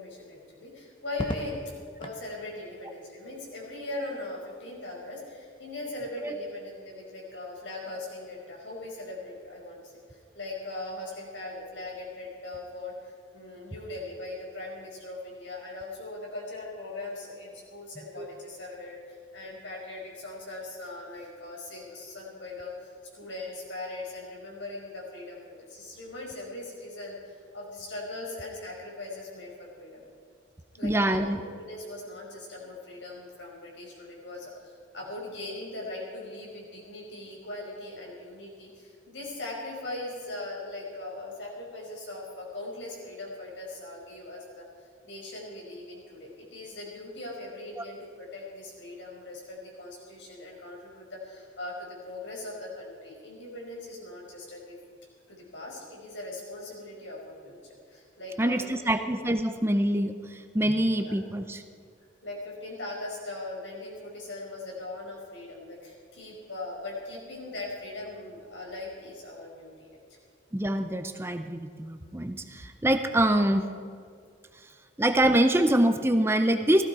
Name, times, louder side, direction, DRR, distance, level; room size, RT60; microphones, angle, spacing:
voice 1, 0.0-1.6 2.0-30.0 30.7-44.6 45.0-54.8 55.3-58.9 60.9-61.1 62.2-70.2, left 2 dB, 80° left, -2 dB, 4.9 m, -40 dB
Crackle, 1.1-2.3 3.9-4.4, left 1 dB, 25° left, 1.0 m, -37 dB
voice 2, 30.8-31.4 47.7-47.8 58.4-61.6 70.5-73.6 75.0-76.8, right 1 dB, 15° right, 7 dB, 0.6 m, -25 dB
16.5 x 15.0 x 4.8 m, 2.1 s
head